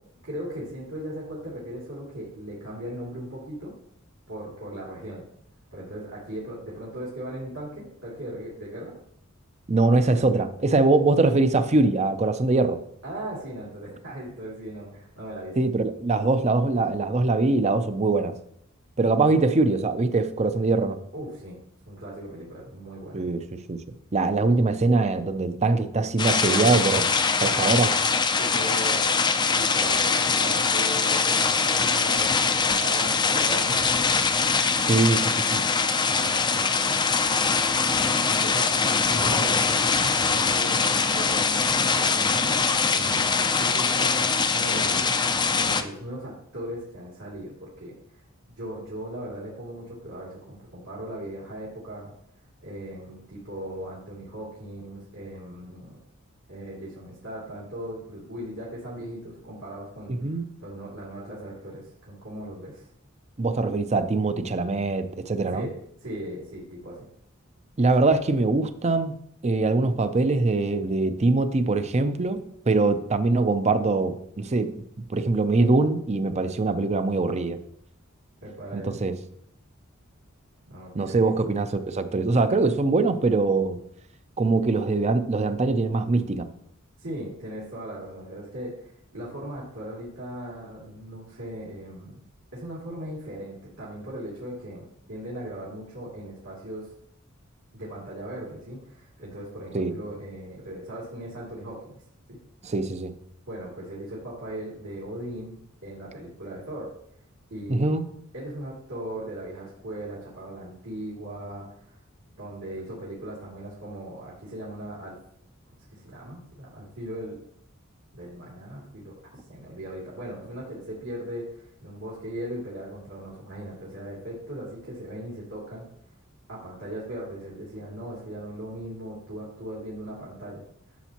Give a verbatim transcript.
Creo que siento ya sé a cuál te refieres, solo que le cambia el nombre un poquito por, por la región. Pero entonces aquí de, pro- de pronto es que van en un tanque, tanque de, de guerra. No, no, esa es otra. Esa vos, vos te referís a Fury, a Corazón de Hierro. Ah, sí, no, entonces, ah, entonces sí, no, no me la vi. Sí, pero las dos, las dos, la- las dos la vi y las dos son muy buenas. Pero capaz viste Fury, o sea, viste Corazón de Hierro, ¿no? Uf, sí, es un clásico de película, es muy buena. Sí, sí, sí, sí. La, la última escena eh, donde el tanque está siendo asediado por cazadores. Sí, sí, ese literalmente es una parte icónica de la película. Sí, sí, sí, sí. Y esa también es una de las escenas que yo recuerdo bastante. Y es una de, de los nuevos actores que han salido, porque yo, yo la verdad le pongo mucho cuidado a eso, com- comparo la vieja época, eh, tipo Anthony Hawkins, eh, eh, Jason Statham, todos, Bruce Willis, ya que están viejitos comparados con Ujú. los no- la nueva clase de actores, con ¿cómo los ves? Vos te referís a Timothée Chalamet, etcétera, ¿no? Sí, sí, sí, tipo así. La verdad es que me gustan eh, algunos papeles de, de Timothy, por ejemplo, pero también no comparto, no sé, por ejemplo, me vi Dune y me pareció una película muy aburrida. Epa, eh, Entonces, ok. no sé vos qué opinás sobre esos actores. O sea, creo que son buenos, pero como que los de, an- los de antaño tienen más mística. Sí, tienes toda la razón. Pero es que la forma de actuar ahorita, no sé, eh, es una forma diferente. También por el hecho de que tienden a grabar mucho en espacios de pantalla verde, ¿sí? Entonces, por Sí, ejemplo, eh, ¿sabes quién es Anthony Hopkins? ¿Sí? sí, sí, sí. Bueno, pues él hizo el papel de Odín en la película de Thor. Y Ujú. él es un actor de la vieja escuela, chapado a la antigua, donde hizo películas tan buenas como, aquí se llama una, al, ¿cómo es que se llama? Se llama Al filo del, del mañana, al filo, ah, se me olvidó ahorita. Bueno, es una que él se pierde en un bosque de hielo y pelea contra unos, imagínate, o sea, efectos así que se ven y se tocan a pantallas verdes. Él decía, no, es que ya no es lo mismo, tú actúas viendo una pantalla.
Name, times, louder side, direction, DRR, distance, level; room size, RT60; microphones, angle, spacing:
voice 1, 0.2-3.7 4.3-5.2 5.7-8.9 13.0-15.5 19.2-19.5 21.1-21.6 21.9-23.2 27.3-27.4 28.4-29.1 29.5-33.9 36.1-37.0 38.3-42.7 42.9-45.2 45.5-48.2 48.5-52.1 52.6-56.0 56.5-62.9 65.5-65.7 66.0-67.0 78.4-79.0 80.7-81.3 87.0-92.2 92.5-96.9 97.7-102.0 102.3-102.4 103.5-106.9 107.5-107.9 108.3-111.9 112.4-115.2 115.9-117.4 118.1-119.1 119.5-125.9 126.5-130.6, right 1 dB, 75° right, -7 dB, 2.7 m, -38 dB
voice 2, 9.7-12.8 15.6-18.3 19.0-21.0 23.1-23.8 24.1-27.1 27.4-28.0 34.8-35.6 60.1-60.4 63.4-65.7 67.8-69.1 69.4-74.8 75.1-77.6 78.7-79.2 80.9-83.8 84.4-86.5 99.7-100.0 102.6-103.1 107.7-108.0, right 3 dB, 30° right, 10 dB, 0.6 m, -23 dB
sound 1, 26.2-45.8, left 5 dB, 20° left, 0.5 m, -23 dB
11.5 x 6.9 x 3.0 m, 0.72 s
head